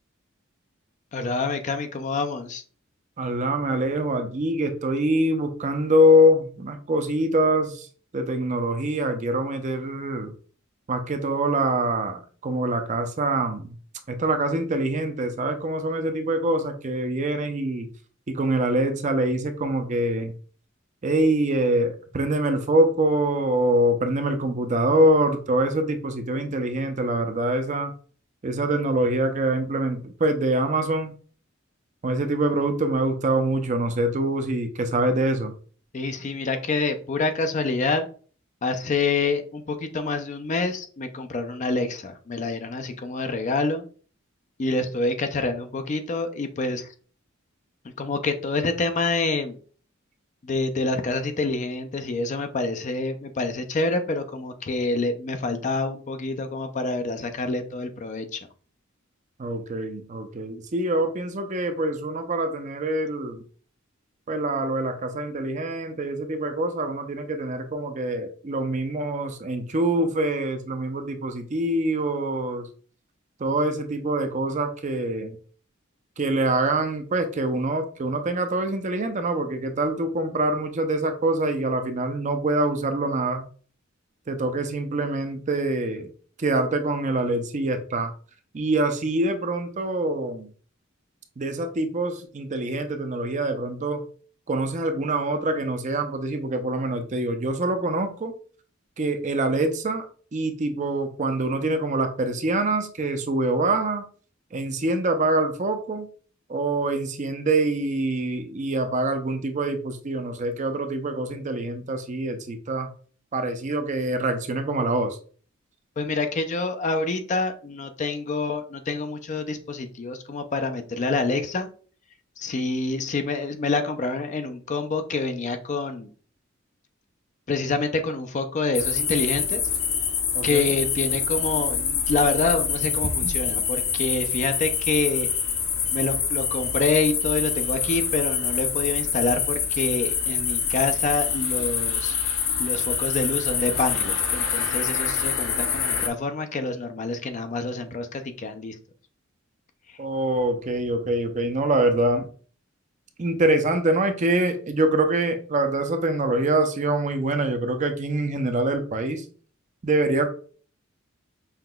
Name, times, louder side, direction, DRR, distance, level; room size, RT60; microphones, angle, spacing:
voice 1, 1.1-2.6 35.9-38.1 38.6-43.8 44.6-46.9 48.0-49.6 50.4-58.4 116.0-121.7 122.4-126.1 127.5-129.6 130.4-135.3 135.9-142.1 142.6-148.8, left 3 dB, 35° left, 7 dB, 0.4 m, -27 dB
voice 2, 3.2-7.9 8.1-10.3 10.9-13.7 14.1-17.9 18.3-20.3 21.0-27.9 28.4-31.1 32.0-35.5 59.4-63.4 64.3-72.7 73.4-75.4 76.2-83.4 84.3-86.1 86.4-88.1 88.5-90.5 91.4-94.0 94.5-98.3 99.0-100.0 100.3-104.0 104.5-106.1 106.5-112.9 113.3-115.2 130.3-130.7 150.0-152.3 153.2-159.2 159.8-160.3, right 1 dB, 35° right, 7 dB, 0.5 m, -24 dB
sound 1, 128.7-146.1, left 7 dB, 65° left, 0.8 m, -25 dB
5.7 x 2.9 x 2.3 m, 0.42 s
head